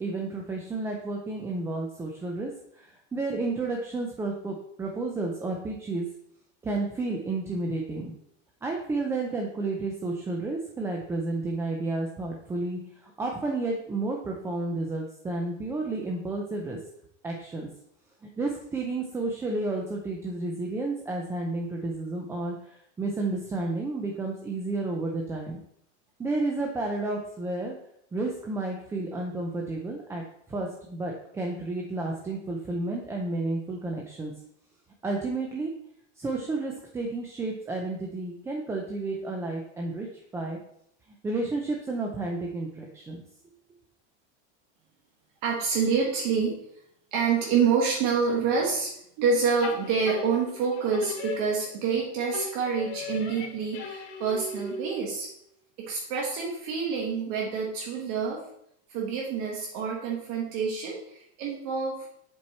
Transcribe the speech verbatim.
Even professional networking involves social risk, where introductions, propo- proposals, or pitches can feel intimidating. I feel that calculated social risk, like presenting ideas thoughtfully, often yet more profound results than purely impulsive risk actions. Risk taking socially also teaches resilience as handling criticism or misunderstanding becomes easier over the time. There is a paradox where risk might feel uncomfortable at first but can create lasting fulfillment and meaningful connections. Ultimately, social risk taking shapes identity, can cultivate a life enriched by relationships and authentic interactions. Absolutely. And emotional risks deserve their own focus because they test courage in deeply personal ways. Expressing feeling, whether through love, forgiveness, or confrontation, involve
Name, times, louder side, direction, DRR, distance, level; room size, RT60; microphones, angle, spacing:
voice 1, 0.0-6.1 6.6-8.1 8.6-16.8 17.2-17.7 18.2-25.6 26.2-27.8 28.1-30.2 30.5-34.3 35.0-35.7 36.2-40.1 40.3-40.6 41.2-43.2, right 2 dB, 10° right, 0 dB, 0.4 m, -31 dB
voice 2, 45.4-46.6 47.1-55.3 55.8-58.4 58.9-62.1, right 5 dB, 50° right, -2 dB, 1.5 m, -27 dB
sound 1, 49.6-52.0 52.3-55.2, left 3 dB, 70° left, 1.7 m, -38 dB
7.5 x 4.5 x 4.2 m, 0.72 s
supercardioid pair, 160°, 34 cm